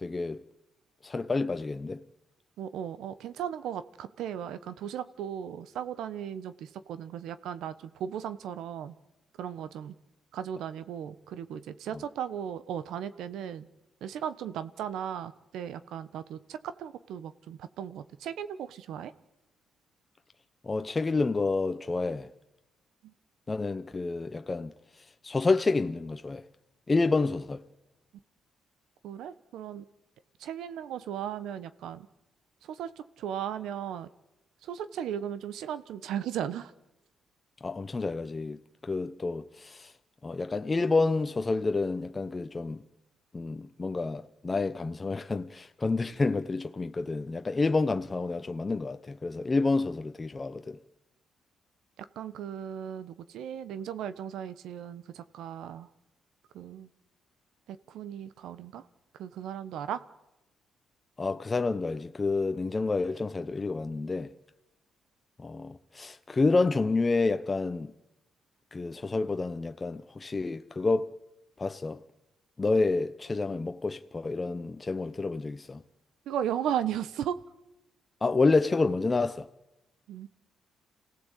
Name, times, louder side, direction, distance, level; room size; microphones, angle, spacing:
voice 1, 0.0-0.4 1.0-2.0 11.9-12.0 20.6-22.3 23.5-24.7 25.2-26.4 26.9-27.6 37.6-39.9 40.2-42.8 43.3-50.8 61.2-64.3 65.4-67.9 68.7-71.1 71.6-72.0 72.6-75.8 78.2-79.5, left 3 dB, 25° left, 0.9 m, -29 dB
voice 2, 2.6-8.9 9.4-9.9 10.3-13.7 14.0-19.1 29.0-29.8 30.4-32.1 32.6-34.1 34.6-36.7 52.2-55.9 56.5-56.9 57.7-58.8 59.2-60.0 76.3-77.4 80.1-80.3, right 9 dB, 80° right, 1.2 m, -36 dB
27.5 x 17.0 x 8.4 m
cardioid pair, 90°, 0 cm